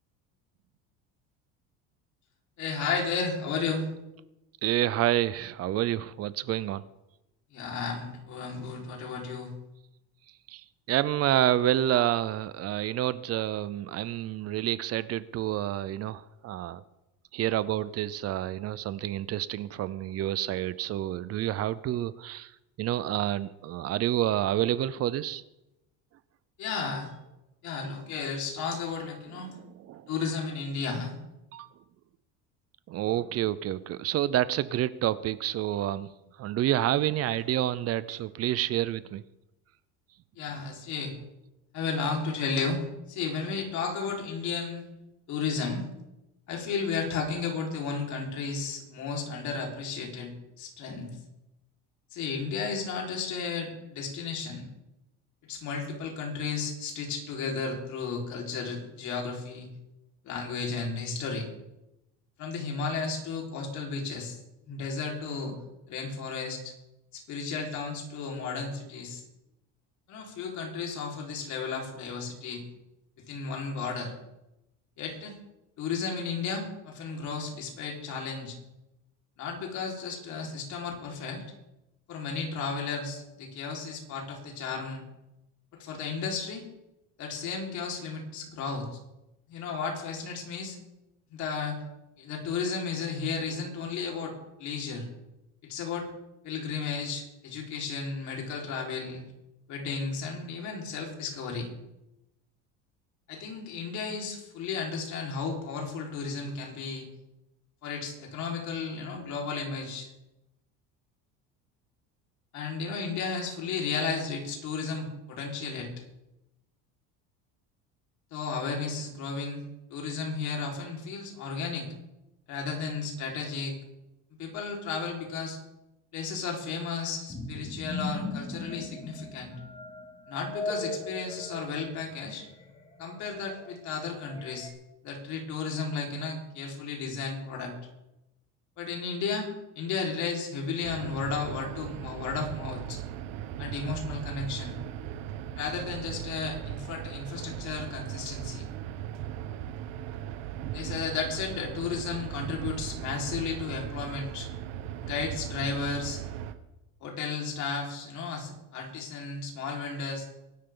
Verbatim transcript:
Hey, hi there. How are you? Hey, hi, how are you? What's going on? Yeah, I'm good. I'm good. What about you? I'm uh, well, uh, uh, you know, it's, um, I'm really excited to, uh, you know, uh, hear about this, uh, you know, something interesting from your side. So, do you have to, you know, uh, uh, are you uh, available for this? Yeah, yeah. Okay, let's talk about like you know tourism in India. Okay, okay, okay. So that's a great topic. So, um, do you have any idea on that? So, please share with me. Yeah, see, I have a lot to tell you. See, when we talk about Indian tourism, I feel we are talking about the one country's most underappreciated strengths. See, India is not just a destination; it's multiple countries stitched together through culture, geography, language, and history. From the Himalayas to coastal beaches, desert to rainforest, spiritual towns to modern cities. You know, few countries offer this level of diversity within one border. Yet, tourism in India often grows despite challenge, not because just a system are perfect. For many travelers, the chaos is part of the charm, but for the industry, that same chaos limits growth. You know what fascinates me is the the tourism is here isn't only about leisure. It's about pilgrimage, education, medical travel, weddings, and even self-discovery. I think India is fully understand how powerful tourism can be for its economical, you know, global image. And you know, India has fully realized its tourism potential yet. Though awareness is growing, tourism here often feels organic rather than strategic. People travel because places are famous, spiritual, or culturally significant, not because experiences are well packaged. Compare that with other countries that treat tourism like in a carefully designed product. But in India, India relies heavily on word of, word, to, word of mouth and emotional connection rather than just a infra- infrastructure consistency. They say that said, uh, tourism contributes massively to employment. Guides, drivers, hotel staffs, you know, as- artisans, small vendors.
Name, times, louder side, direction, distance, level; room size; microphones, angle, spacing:
voice 1, 2.6-3.9 7.5-9.5 26.6-27.1 27.6-29.6 30.1-31.1 40.4-41.1 41.7-44.8 45.3-45.9 46.5-51.1 52.1-54.6 55.5-59.7 60.2-61.5 62.4-65.5 65.9-66.8 67.1-69.2 70.1-72.6 73.3-74.1 75.0-75.3 75.8-78.6 79.4-81.4 82.1-85.0 85.7-86.6 87.2-88.9 89.5-90.8 91.3-91.8 92.2-94.3 94.6-95.1 95.6-96.1 96.4-99.2 99.7-101.7 103.3-107.1 107.8-110.1 112.5-115.9 118.3-119.6 119.9-121.9 122.5-123.8 124.4-125.6 126.1-129.5 130.3-132.4 133.0-134.7 135.0-137.7 138.8-139.5 139.7-143.0 143.6-144.8 145.6-148.6 150.7-154.5 155.0-156.2 157.0-160.3, left 5 dB, 55° left, 4.6 m, -33 dB
voice 2, 4.6-6.8 10.5-16.8 17.3-22.5 22.8-25.4 29.9-30.1 31.5-31.7 32.9-36.1 36.4-39.2, right 13 dB, 45° right, 0.6 m, -28 dB
sound 1, 127.3-134.7, left 2 dB, 20° left, 2.6 m, -39 dB
sound 2, 140.8-156.5, right 11 dB, 80° right, 1.4 m, -38 dB
23.0 x 12.0 x 3.9 m
cardioid pair, 130°, 34 cm